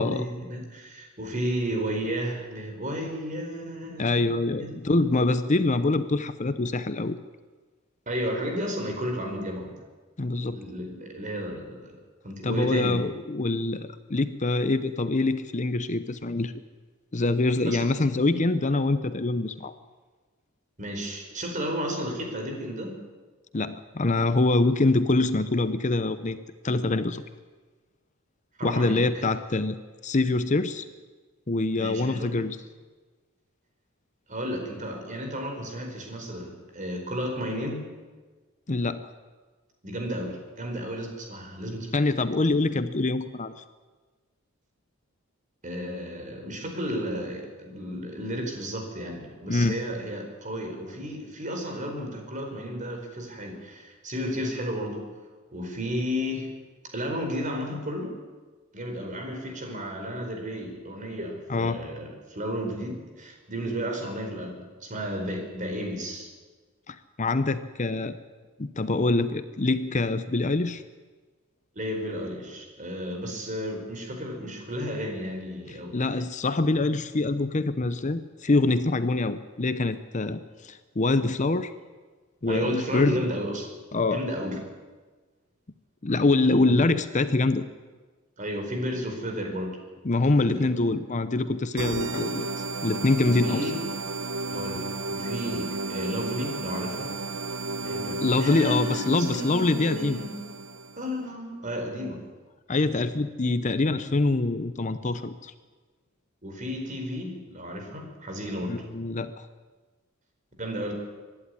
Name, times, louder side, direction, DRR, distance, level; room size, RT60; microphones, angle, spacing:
voice 1, 0.0-4.2 4.6-5.0 8.1-9.7 10.5-12.0 12.2-13.0 17.6-17.9 20.8-23.0 28.6-29.2 31.8-32.4 34.3-37.9 39.8-41.9 42.4-42.5 45.6-55.1 55.5-56.5 56.9-58.2 58.7-66.3 71.7-76.0 82.4-83.7 84.1-84.6 86.6-86.8 88.4-89.7 90.4-90.8 93.2-93.8 94.5-97.1 97.8-100.4 101.0-102.2 106.4-108.8 110.6-110.9, equal, 40° right, 3 dB, 4.7 m, -33 dB
voice 2, 4.0-7.2 10.2-10.6 12.4-16.5 17.1-19.7 23.5-26.4 26.6-27.2 28.6-29.8 30.0-30.9 31.5-32.6 38.7-39.0 41.9-43.6 49.5-49.7 61.5-61.8 66.9-68.2 68.6-70.8 75.7-81.7 82.4-83.2 83.9-84.2 86.0-87.6 90.0-92.5 92.8-93.6 98.2-100.2 102.7-105.5 108.7-109.5, left 2 dB, 35° left, 11 dB, 0.8 m, -25 dB
sound 1, 91.8-101.1, right 3 dB, 65° right, 1.0 m, -33 dB
24.0 x 11.5 x 9.8 m, 1.3 s
head